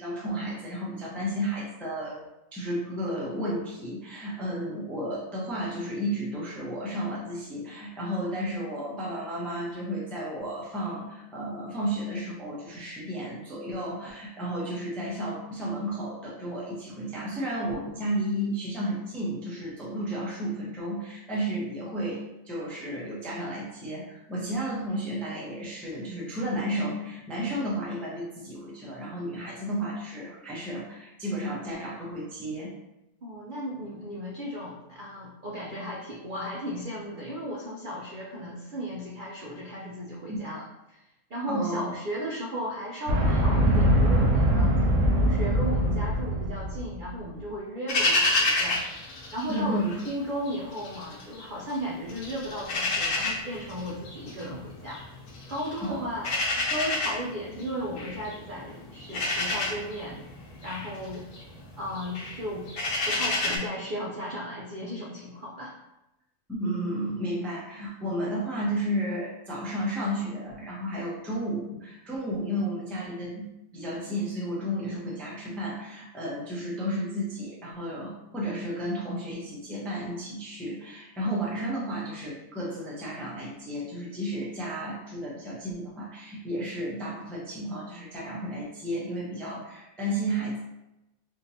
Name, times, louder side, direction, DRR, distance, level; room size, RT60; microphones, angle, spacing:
voice 1, 0.0-2.2 2.5-32.7 40.3-40.4 41.5-41.9 49.5-50.0 55.8-56.0 66.5-73.5 73.7-90.6, equal, ahead, -6 dB, 0.3 m, -32 dB
voice 2, 33.2-44.8 45.1-48.8 49.3-55.0 55.5-60.3 60.6-61.2 61.8-62.7 63.0-65.7, equal, 70° right, -4 dB, 0.4 m, -35 dB
sound 1, 43.1-47.0, equal, 85° right, 1.2 m, -22 dB
sound 2, 47.9-50.1 50.5-51.8 52.1-63.6, left 2 dB, 85° left, 1.2 m, -29 dB
3.7 x 2.6 x 2.7 m, 0.92 s
omnidirectional pair, 1.6 m